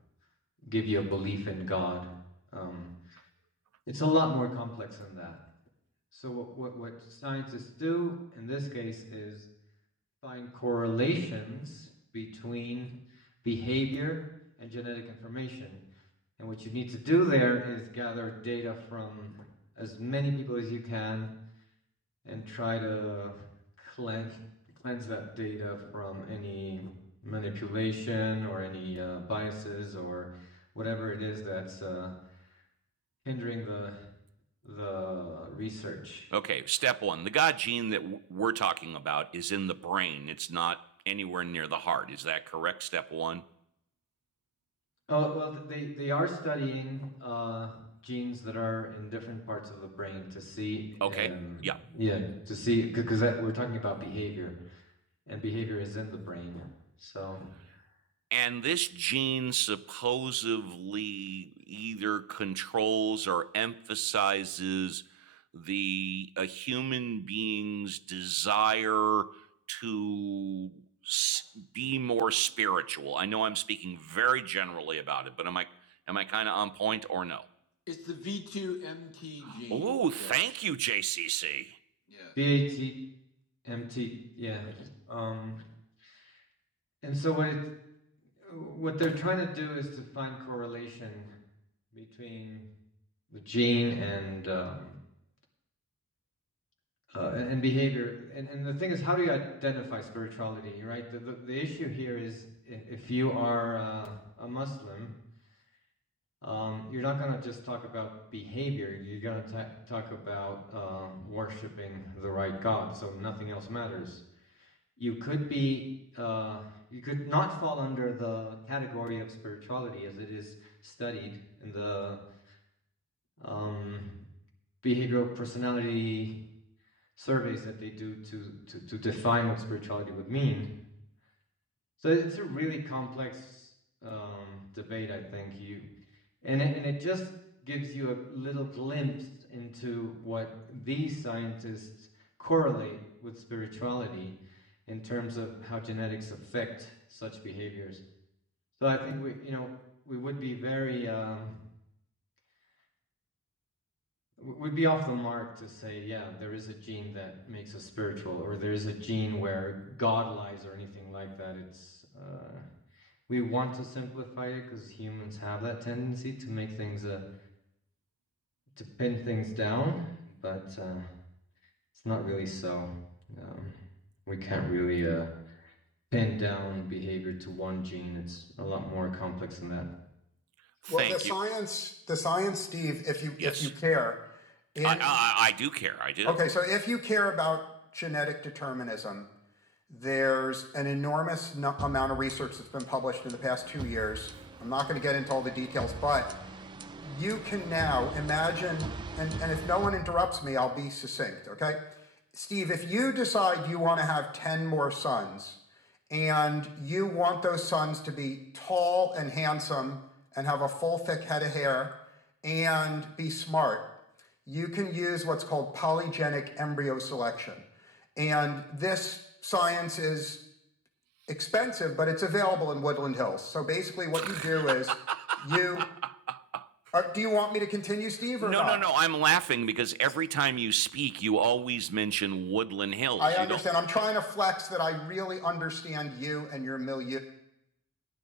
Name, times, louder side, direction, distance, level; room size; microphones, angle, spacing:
voice 1, 0.7-2.1 2.5-2.9 3.9-5.4 6.1-6.9 7.2-9.4 10.2-11.9 12.1-12.9 13.4-14.2 14.6-15.8 16.4-19.3 19.8-21.3 22.2-23.4 23.8-24.4 24.8-26.9 27.2-30.3 30.7-32.1 33.3-34.0 34.6-36.2 45.1-52.2 52.5-54.5 55.3-56.7 57.0-57.5 82.4-82.9 83.6-84.1 84.4-85.6 86.0-86.1 87.0-87.6 88.4-91.3 91.9-92.6 93.3-94.9 97.1-105.1 106.4-114.2 115.0-115.8 116.1-116.6 116.9-120.5 120.8-122.2 123.4-124.1 124.8-126.4 127.2-130.7 132.0-133.7 134.0-135.9 136.4-137.3 137.6-139.1 139.5-141.9 142.4-144.3 144.9-148.0 148.8-149.7 150.1-151.5 154.4-162.6 163.3-167.2 168.8-171.1 172.0-172.9 173.4-173.8 174.3-175.3 175.6-175.7 176.1-179.8, equal, 65° left, 2.7 m, -33 dB
voice 2, 36.3-40.8 41.1-43.4 51.0-51.3 51.6-51.8 58.3-65.0 65.5-69.3 69.7-75.7 76.1-77.5 79.7-81.8 180.8-181.3 183.4-183.7 184.8-186.4 224.1-225.9 226.3-226.7 228.4-233.6, right 9 dB, 85° right, 0.4 m, -30 dB
voice 3, 77.9-80.4 82.1-82.4, left 4 dB, 85° left, 1.1 m, -40 dB
voice 4, 180.9-184.2 184.7-185.1 186.2-187.6 187.9-189.2 189.9-194.3 194.6-196.2 197.0-198.9 199.2-201.8 202.4-205.6 206.1-210.0 210.3-211.9 212.4-213.8 214.5-217.6 218.2-220.4 221.4-224.9 225.4-225.8 226.9-228.8 233.2-237.2, left 2 dB, 15° left, 1.1 m, -30 dB
sound 1, 191.8-200.7, right 3 dB, 20° right, 0.4 m, -41 dB
18.0 x 11.0 x 3.7 m
head